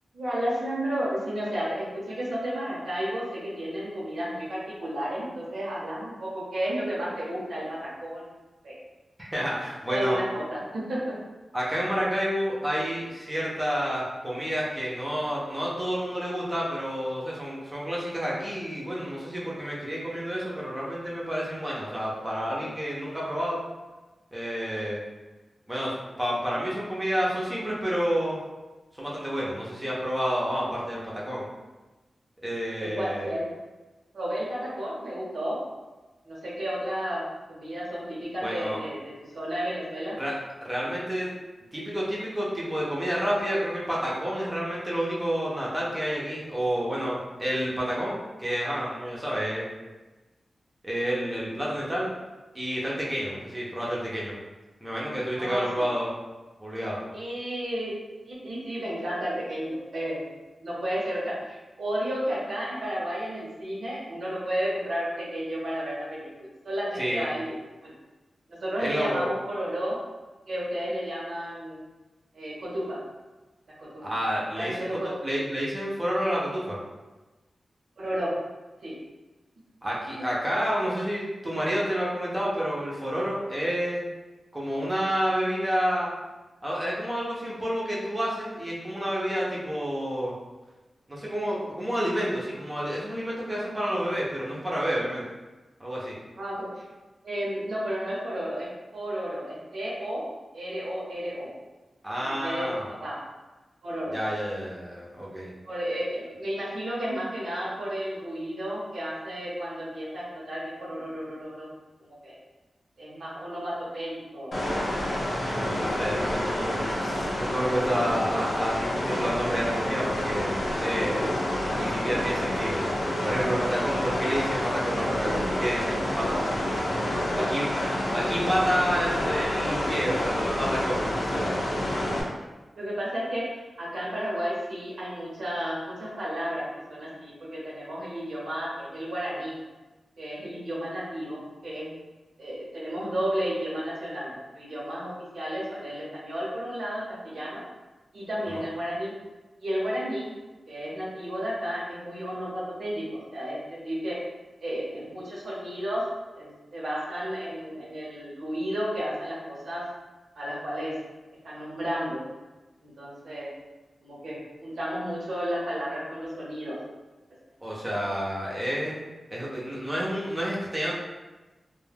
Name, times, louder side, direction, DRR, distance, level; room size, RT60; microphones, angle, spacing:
voice 1, 0.1-8.3 8.6-8.8 9.9-11.2 32.8-33.4 34.1-35.6 36.3-40.2 55.4-55.9 57.1-60.2 60.6-67.6 67.8-67.9 68.5-70.0 70.5-71.8 72.3-73.0 73.8-74.1 74.5-75.2 78.0-78.4 78.8-79.0 80.2-80.3 96.4-96.9 97.2-100.2 100.5-101.5 102.2-103.2 103.8-104.2 105.6-111.7 112.0-112.3 113.0-115.0 127.0-127.5 128.1-128.2 132.8-139.5 140.2-141.9 142.4-147.6 148.1-149.1 149.6-150.3 150.7-154.2 154.6-156.0 156.4-159.9 160.4-161.0 161.4-162.2 162.8-163.5 164.0-166.8, equal, 75° right, -7 dB, 0.7 m, -32 dB
voice 2, 9.2-10.2 11.5-23.6 24.3-25.0 25.7-28.4 29.0-31.5 32.4-33.3 38.4-38.8 40.2-41.3 41.7-49.7 50.8-52.1 52.5-54.3 54.8-56.1 56.6-57.0 67.0-67.3 68.8-69.3 74.0-76.8 79.8-84.0 84.5-86.1 86.6-90.3 91.1-95.2 95.8-96.1 102.0-102.9 104.1-105.5 115.6-121.2 121.7-122.9 123.2-126.9 127.4-127.7 128.1-131.5 131.9-132.3 148.5-148.6 167.6-169.0 169.3-170.9, equal, 15° right, -5 dB, 0.5 m, -29 dB
sound 1, 114.5-132.2, left 1 dB, 45° left, 0.5 m, -28 dB
2.2 x 2.1 x 3.2 m, 1.2 s
wide cardioid pair, 145°, 0 cm